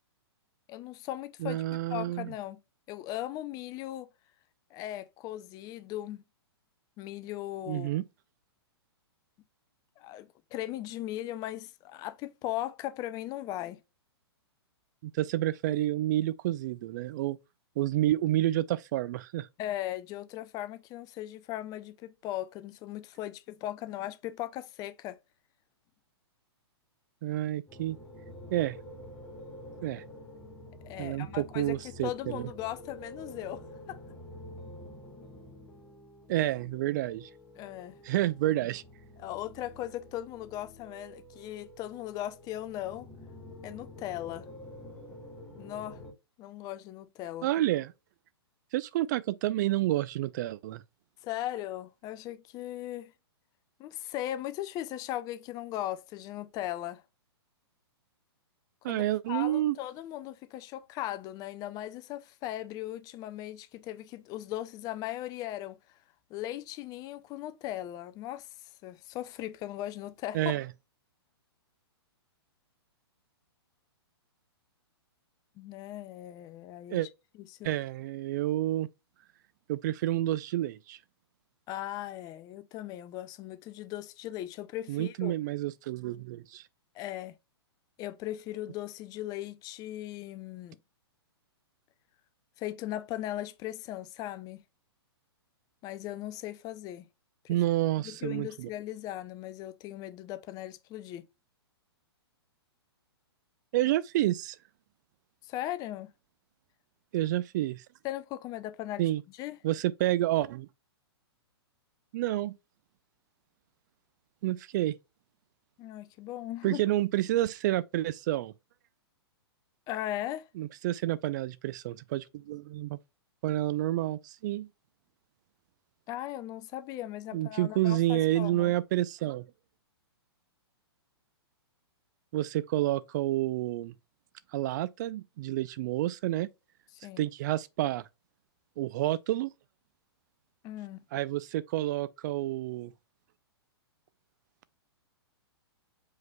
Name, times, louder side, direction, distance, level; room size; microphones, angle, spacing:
voice 1, 0.7-2.6 2.9-4.1 4.7-6.2 7.0-8.0 10.0-13.8 19.6-25.2 30.8-33.6 33.9-34.0 37.6-38.0 39.2-43.1 43.6-44.5 45.6-46.0 46.4-47.5 51.2-53.1 53.8-57.0 58.9-65.8 66.3-70.5 75.6-77.1 77.4-77.7 81.7-85.3 86.9-87.4 88.0-90.8 92.6-94.6 95.8-97.1 97.4-97.6 98.0-101.2 105.4-106.1 108.0-109.0 109.4-109.6 115.8-116.8 119.9-120.5 126.1-128.7 137.0-137.3 140.6-141.0, left 13 dB, 25° left, 0.5 m, -38 dB
voice 2, 1.4-2.3 7.7-8.0 15.0-17.4 17.8-19.5 27.2-28.0 28.5-28.8 29.8-30.0 31.0-32.5 36.3-37.3 38.0-38.8 47.4-47.9 48.7-50.8 58.8-59.7 70.3-70.7 76.9-77.1 77.6-78.9 79.7-81.0 84.9-86.6 97.5-98.7 103.7-104.6 107.1-107.8 109.0-109.2 109.6-110.7 112.1-112.5 114.4-114.9 116.6-118.5 120.6-123.0 123.4-124.7 127.3-129.4 132.3-133.9 134.5-136.5 137.2-138.1 138.8-139.5 141.1-142.9, right 15 dB, 45° right, 0.4 m, -29 dB
sound 1, 27.7-46.1, left 1 dB, 10° left, 1.4 m, -48 dB
5.2 x 3.8 x 2.2 m
hypercardioid pair, 120°, 14 cm